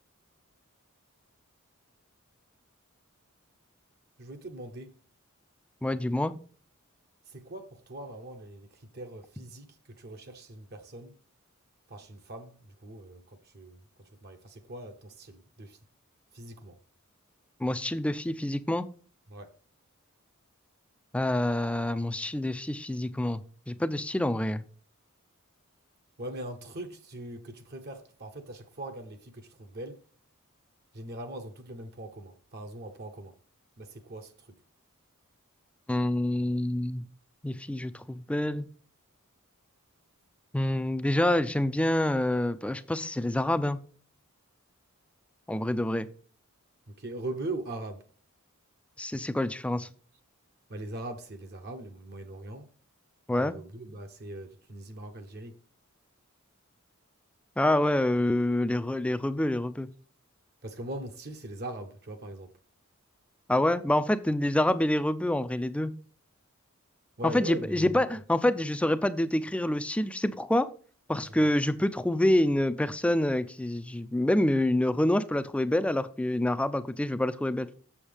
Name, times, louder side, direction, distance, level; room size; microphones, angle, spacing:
voice 1, 4.2-4.9 7.3-8.7 8.9-11.1 11.9-12.5 12.8-13.2 13.5-13.8 14.2-15.8 16.3-16.7 19.3-19.5 26.2-30.0 30.9-33.3 33.8-34.3 47.0-48.0 50.7-52.7 53.4-55.5 60.6-62.5 67.2-68.0 71.3-71.5, right 1 dB, 45° right, 0.8 m, -41 dB
voice 2, 5.8-6.3 17.6-18.9 21.1-23.4 23.7-24.6 35.9-37.0 37.4-38.7 40.5-43.8 45.5-46.1 49.0-49.9 53.3-53.5 57.6-59.9 63.5-65.9 67.2-70.7 71.1-77.7, left 1 dB, 5° left, 0.3 m, -27 dB
7.2 x 7.0 x 3.4 m
head